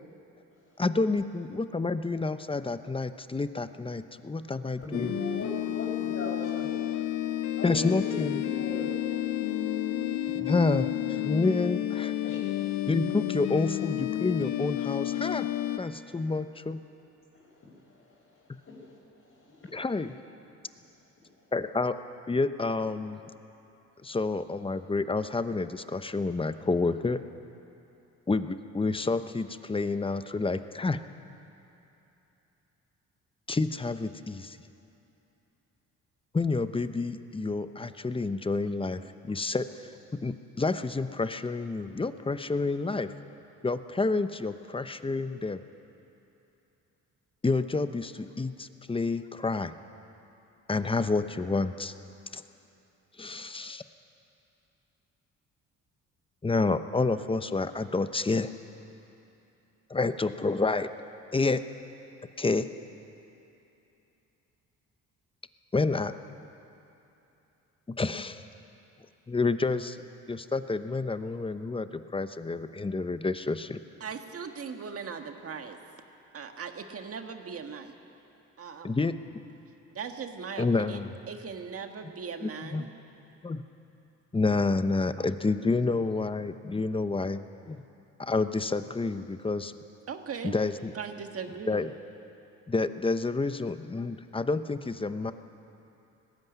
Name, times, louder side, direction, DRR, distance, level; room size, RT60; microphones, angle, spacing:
voice 1, 0.8-5.2 7.6-8.4 10.3-12.1 12.9-15.5 15.8-16.8 19.7-20.2 21.5-21.9 22.3-23.3 24.0-27.2 28.3-31.0 33.5-34.6 36.3-39.7 40.1-43.1 43.6-45.6 47.4-49.7 50.7-51.9 52.3-52.4 53.2-53.8 56.4-58.5 59.9-60.9 61.3-61.6 62.4-62.7 65.7-66.1 68.0-68.4 69.3-70.0 70.3-73.8 78.8-79.1 80.6-81.1 82.4-82.8 83.4-83.6 84.3-87.4 87.7-87.8 88.2-89.7 90.4-90.9 91.7-91.9 92.7-95.3, left 3 dB, 20° left, 11 dB, 0.8 m, -29 dB
voice 2, 4.8-6.7 7.6-8.9 12.2-12.4 17.3-19.8, left 2 dB, 45° left, -4 dB, 5.5 m, -40 dB
sound 1, 4.9-15.8, left 13 dB, 85° left, 0.9 m, -31 dB
voice 3, 74.0-75.8 76.3-78.0 78.6-79.0 80.0-81.0 81.3-82.9 85.6-85.9 90.1-90.6 90.9-91.8, right 6 dB, 50° right, 5 dB, 1.7 m, -39 dB
19.0 x 15.0 x 9.4 m, 2.9 s
cardioid pair, 90°, 30 cm